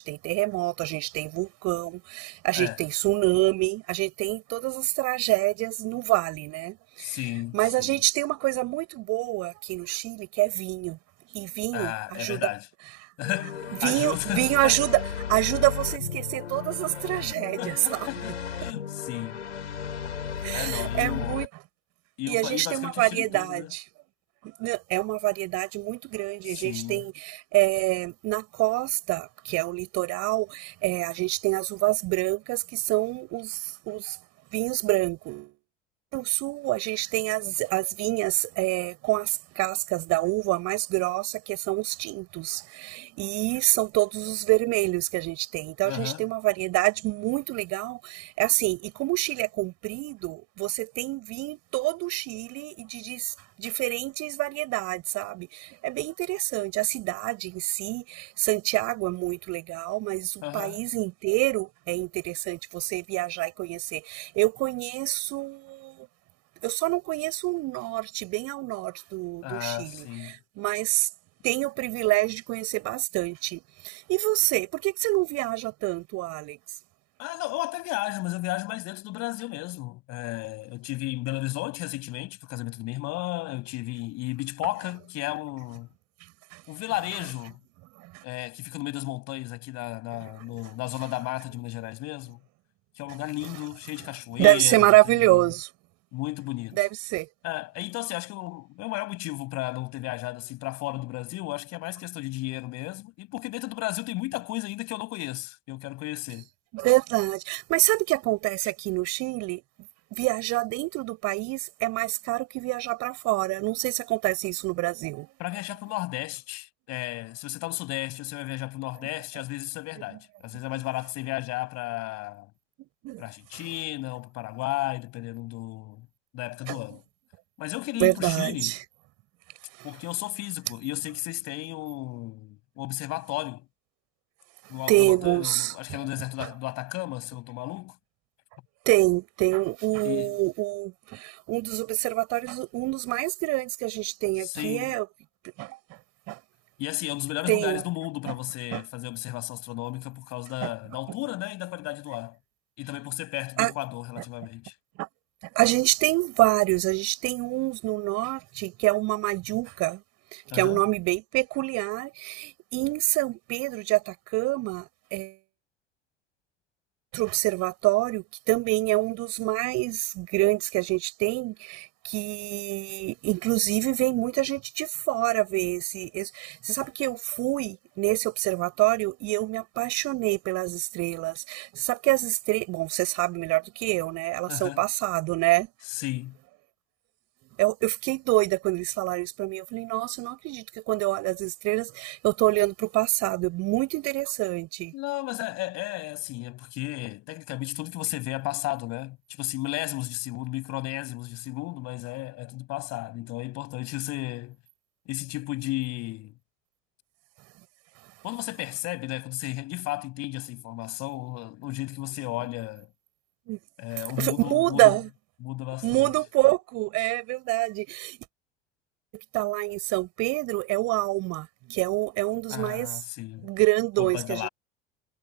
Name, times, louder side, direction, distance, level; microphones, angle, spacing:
voice 1, 0.0-7.2 7.5-11.0 11.3-12.5 13.8-15.0 15.3-18.3 20.4-21.5 22.3-23.8 24.4-34.2 34.5-35.5 36.1-53.3 53.6-66.1 66.6-71.1 71.4-76.6 86.5-86.6 88.1-88.2 94.4-95.7 96.8-97.3 106.7-109.6 110.1-115.3 123.0-123.2 126.7-126.8 128.0-128.8 129.8-129.9 134.9-135.7 136.4-136.5 138.9-145.1 145.6-145.8 146.3-146.4 147.5-147.8 148.3-148.4 148.7-148.8 150.6-150.7 153.6-153.7 154.2-154.3 155.0-155.1 155.4-160.0 160.3-165.3 167.1-185.7 187.6-194.9 213.5-213.6 214.2-215.1 215.8-218.2 219.3-222.9 223.4-224.5, right 22 dB, 50° right, 6.0 m, -26 dB
voice 2, 7.0-8.0 11.7-12.7 13.2-14.8 17.6-19.4 20.5-21.4 22.2-23.7 26.4-27.0 45.8-46.2 60.4-60.8 69.4-70.3 77.2-85.9 86.7-87.6 88.2-92.4 93.0-95.5 96.1-96.9 97.4-106.5 115.4-122.5 123.2-126.1 126.3-127.0 127.6-128.7 129.8-133.7 134.7-138.0 140.0-140.4 144.4-145.0 146.8-152.4 152.8-154.7 160.5-160.8 184.5-184.9 185.9-186.4 194.9-204.6 205.1-206.3 208.2-212.9 213.8-215.0 215.4-216.1 222.5-223.5 224.0-224.5, left 20 dB, 50° left, 7.2 m, -34 dB
sound 1, 13.2-21.5, left 8 dB, 75° left, 6.3 m, -34 dB
figure-of-eight pair, 70°, 34 cm